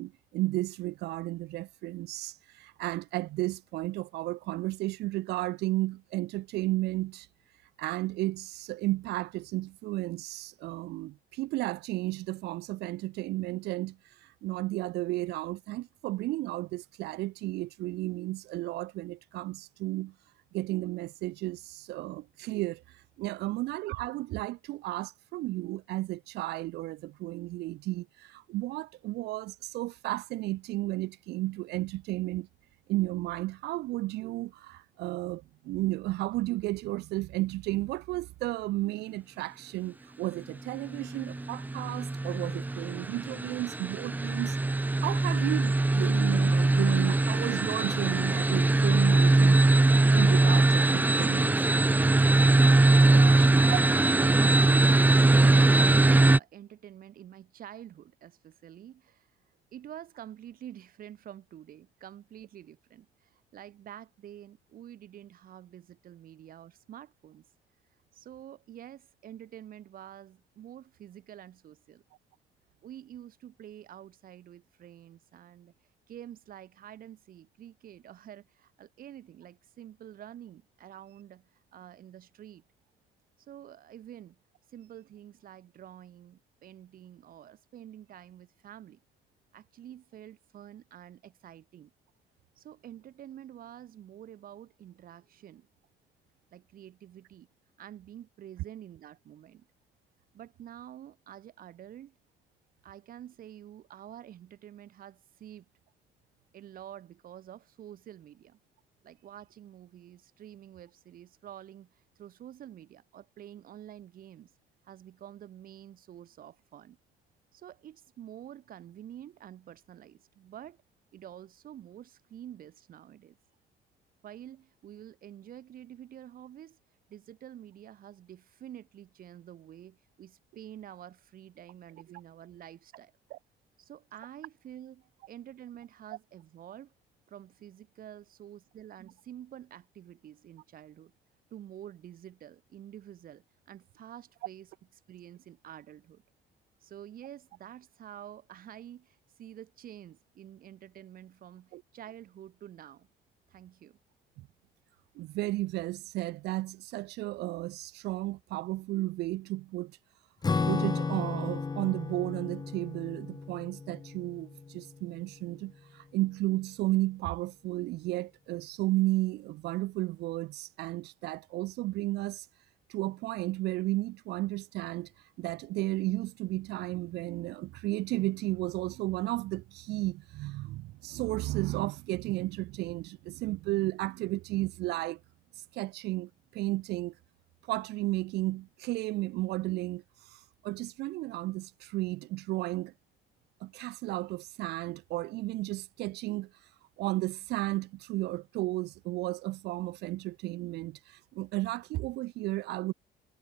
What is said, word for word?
in this regard in the reference. And at this point of our conversation regarding entertainment and its impact, its influence, um, people have changed the forms of entertainment and not the other way around. Thank you for bringing out this clarity. It really means a lot when it comes to getting the messages uh, clear. Now, uh, Monali, I would like to ask from you as a child or as a growing lady, what was so fascinating when it came to entertainment in your mind? How would you uh, you know, how would you get yourself entertained? What was the main attraction? Was it a television, a podcast, or was it playing video games, board games? How have you been uh, growing up? How was your journey as a growing lady in regards of entertainment? Uh, entertainment in my childhood, especially, it was completely different from today. Completely different. Like back then, we didn't have digital media or smartphones. So, yes, entertainment was more physical and social. We used to play outside with friends and games like hide and seek, cricket, or uh, anything like simple running around uh, in the street. So, uh, even simple things like drawing, painting, or spending time with family actually felt fun and exciting. So, entertainment was more about interaction, like creativity, and being present in that moment. But now, as an adult, I can say you our entertainment has shifted a lot because of social media, like watching movies, streaming web series, scrolling through social media, or playing online games has become the main source of fun. So it's more convenient and personalized, but it also more screen based nowadays. While we will enjoy creativity or hobbies, digital media has definitely changed the way we spend our free time and even our lifestyle. So I feel entertainment has evolved from physical, social, and simple activities in childhood to more digital, individual, and fast paced experience in adulthood. So, yes, that's how I see the change in entertainment from childhood to now. Thank you. Very well said. That's such a, uh strong, powerful way to put put it on, on the board, on the table. The points that you've just mentioned include so many powerful, yet uh, so many wonderful words, and that also bring us to a point where we need to understand that there used to be time when uh, creativity was also one of the key sources of getting entertained. Simple activities like sketching, painting, pottery making, clay m- modeling, or just running around the street drawing a castle out of sand, or even just sketching on the sand through your toes was a form of entertainment. Raki, over here, I would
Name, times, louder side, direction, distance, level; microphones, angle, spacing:
voice 1, 0.0-7.3 7.8-20.1 20.5-32.5 32.9-49.6 50.1-51.7 53.1-53.2 53.7-53.8 133.3-133.4 151.7-151.8 155.2-159.9 160.6-172.5 172.9-175.1 175.4-185.2 185.7-187.1 187.7-192.9 193.6-196.5 197.0-202.9, right 18 dB, 80° right, 0.7 m, -33 dB
sound 1, 40.8-56.4, right 2 dB, 10° right, 0.7 m, -22 dB
voice 2, 52.4-59.3 59.7-67.5 68.1-72.0 72.8-75.7 76.1-82.6 83.4-84.4 84.7-89.0 89.5-91.9 92.6-95.7 96.5-97.5 97.8-99.7 100.3-102.1 102.8-105.6 106.5-108.6 109.0-114.5 114.8-117.0 117.5-120.8 121.1-123.4 124.2-126.8 127.1-133.1 133.8-136.9 137.3-141.1 141.5-144.7 145.1-146.2 146.8-153.1 153.5-154.0, right 11 dB, 60° right, 3.0 m, -48 dB
Acoustic guitar / Strum, 160.4-165.2, left 4 dB, 25° left, 2.5 m, -34 dB
cardioid pair, 110°, 17 cm